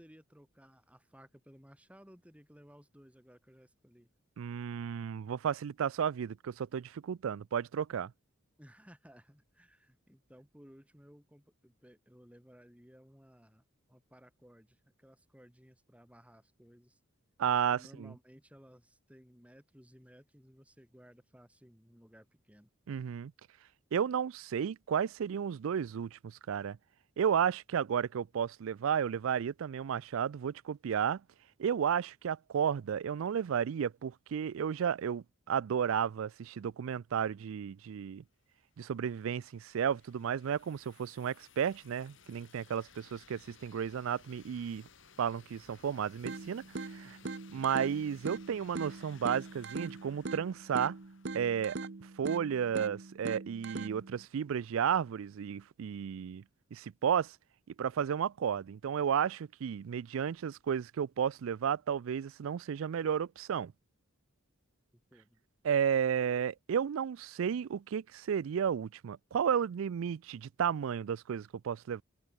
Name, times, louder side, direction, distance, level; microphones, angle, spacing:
voice 1, 0.0-4.1 8.6-13.6 13.9-17.0 17.7-22.7 47.0-47.6 65.1-65.4, equal, 5° right, 5.7 m, -59 dB
voice 2, 4.4-8.1 17.4-18.1 22.9-23.3 23.9-26.8 27.2-31.2 31.6-38.2 38.8-44.8 45.2-46.6 46.9-47.1 47.5-51.0 51.3-51.8 52.2-56.4 56.7-57.3 57.8-63.7 65.6-72.0, right 8 dB, 70° right, 0.3 m, -33 dB
sound 1, 38.4-52.1, left 6 dB, 60° left, 3.7 m, -60 dB
sound 2, 46.3-54.3, right 3 dB, 55° right, 0.8 m, -42 dB
head